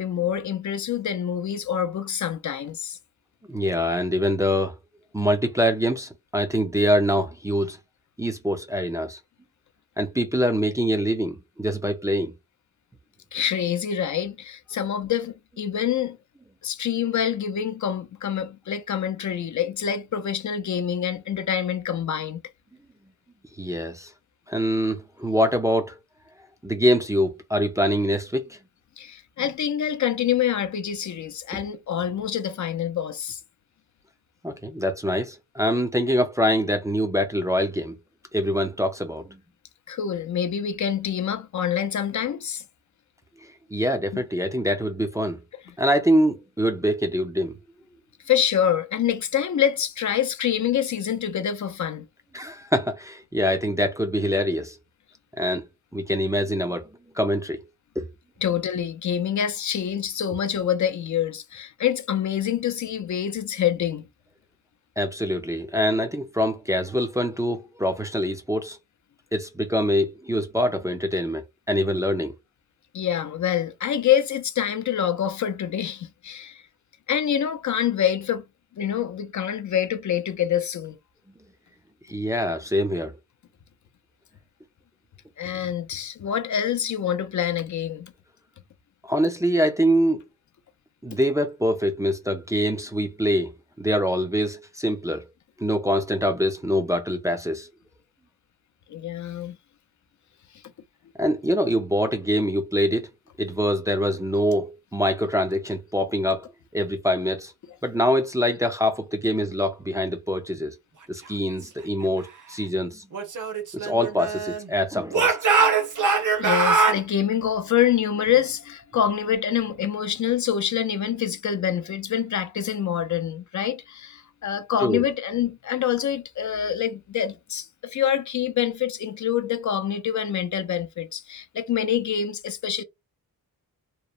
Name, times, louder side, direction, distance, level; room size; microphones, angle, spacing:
voice 1, 0.0-3.0 13.3-16.2 16.6-22.4 29.0-33.4 39.9-42.6 44.1-44.2 48.2-52.1 58.4-64.0 72.9-76.6 77.1-78.4 78.8-81.0 85.4-88.1 98.9-99.6 115.5-132.8, left 9 dB, 55° left, 0.4 m, -26 dB
voice 2, 3.5-4.7 5.1-7.8 8.2-9.2 10.0-12.3 23.6-24.1 24.5-25.9 26.6-28.6 34.4-38.0 38.3-39.4 43.7-45.4 45.8-47.6 52.3-54.8 55.4-55.7 55.9-56.9 57.1-57.6 58.0-58.1 65.0-68.8 69.3-72.3 82.1-83.1 89.0-90.2 91.0-93.5 93.8-95.2 95.6-97.7 101.2-103.1 103.4-106.5 106.7-107.5 107.8-110.7 111.1-113.1 113.7-115.4 124.8-125.0, equal, 10° right, 0.4 m, -24 dB
Speech / Shout, 113.1-114.7 115.1-117.0, right 4 dB, 55° right, 0.9 m, -22 dB
3.0 x 2.0 x 2.3 m
wide cardioid pair, 130°, 36 cm